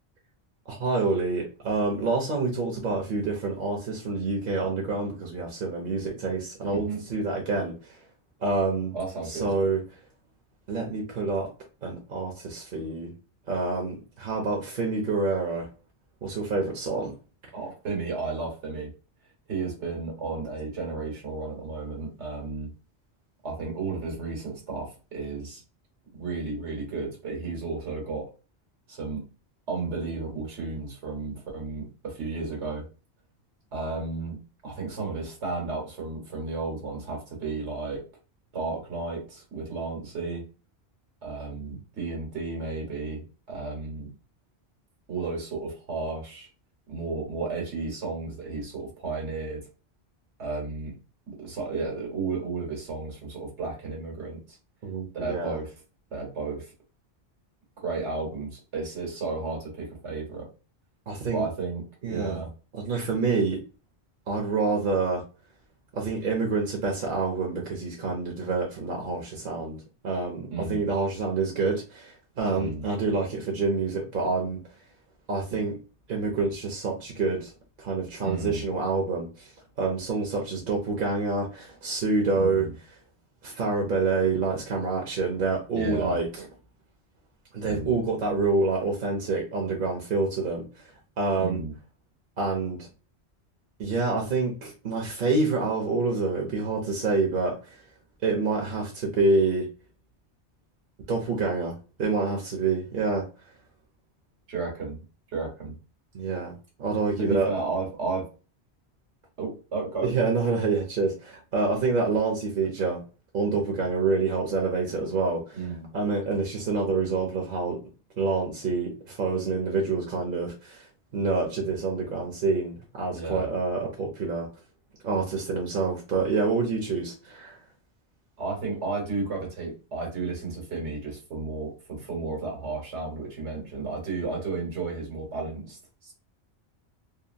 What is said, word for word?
Hi Ollie. Um, last time we talked about a few different artists from the U K underground because we have similar music tastes, and I wanted to Hmm. do that again. Um, That sounds good. so let me pull up an artist for you. Um, how about Fimi Guerrero? What's your favorite song? Oh, Fimi, I love Fimi. He has been on a generational run at the moment. Um, I think all of his recent stuff is really, really good, but he's also got some unbelievable tunes from from a few years ago. Um, I think some of his standouts from from the old ones have to be like Dark Knight with Lancey, um, D and D maybe. Um, all those sort of harsh, more more edgy songs that he sort of pioneered. Um, so yeah, all all of his songs from sort of Black and Immigrant, Mhm. they're Yeah. both they're both great albums. It's it's so hard to pick a favorite, I but I think, think yeah, yeah, I don't know, for me, I'd rather, I think Immigrant's a better album because he's kind of developed from that harsher sound. Um, I think mm, the harsher sound is good. Um, mm, and I do like it for gym music, but I'm I think Immigrant's just such a good kind of mm, transitional album. Um, songs such as Doppelganger, Pseudo, mm, Farabelle, Lights Camera Action, they're all yeah, like they've all got that real like authentic underground feel to them. Um, mm, and yeah, I think my favorite out of all of them, it'd be hard to say, but it might have to be Doppelganger. It might have to be, yeah, do you reckon? Do you reckon? yeah. I'd To argue be fair, that. I've I've oh, oh go. Yeah, no, no, yeah, cheers. Uh, I think that Lancey feature on Doppelganger really helps elevate it as well. Mm, I mean, and it's just another example of how Lancey, Foe as an individual's kind of nurtured this underground scene as quite yeah. a, a popular artist in himself. But yeah, what would you choose? I think I do gravitate. I do listen to Fimi just for more for, for more of that harsh sound which you mentioned. I do I do enjoy his more balanced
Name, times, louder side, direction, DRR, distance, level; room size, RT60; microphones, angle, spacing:
voice 1, 0.7-8.0 8.4-9.0 9.3-9.8 10.7-11.5 11.8-13.1 13.5-15.7 16.2-17.1 54.8-55.6 61.1-61.4 62.0-62.4 62.7-63.6 64.3-65.2 65.9-69.8 70.0-74.6 75.3-75.8 76.1-77.5 77.8-79.5 79.8-82.7 83.4-86.5 87.5-90.9 91.2-91.6 92.4-92.9 93.8-97.8 98.2-99.7 101.1-103.2 106.1-106.5 106.8-107.5 110.0-113.0 113.3-115.6 115.9-117.8 118.2-120.9 121.1-124.5 125.0-127.6, right 3 dB, 55° right, 0 dB, 0.7 m, -27 dB
voice 2, 6.7-7.0 8.9-9.5 17.5-18.9 19.5-22.7 23.4-25.6 26.2-28.3 28.9-29.2 29.7-32.9 33.7-34.4 34.6-38.1 38.5-40.4 41.2-44.1 45.1-46.5 46.9-49.7 50.4-51.0 51.4-54.6 55.1-55.7 56.1-56.7 57.8-60.5 61.3-62.5 70.5-70.9 72.5-72.9 78.2-78.6 82.4-82.7 85.7-86.2 87.6-87.9 91.4-91.7 104.5-105.0 105.3-105.7 107.2-108.3 109.4-110.1 115.6-115.9 123.1-123.5 128.4-136.1, right 3 dB, 85° right, -1 dB, 1.3 m, -33 dB
2.8 x 2.3 x 2.5 m, 0.34 s
omnidirectional pair, 1.1 m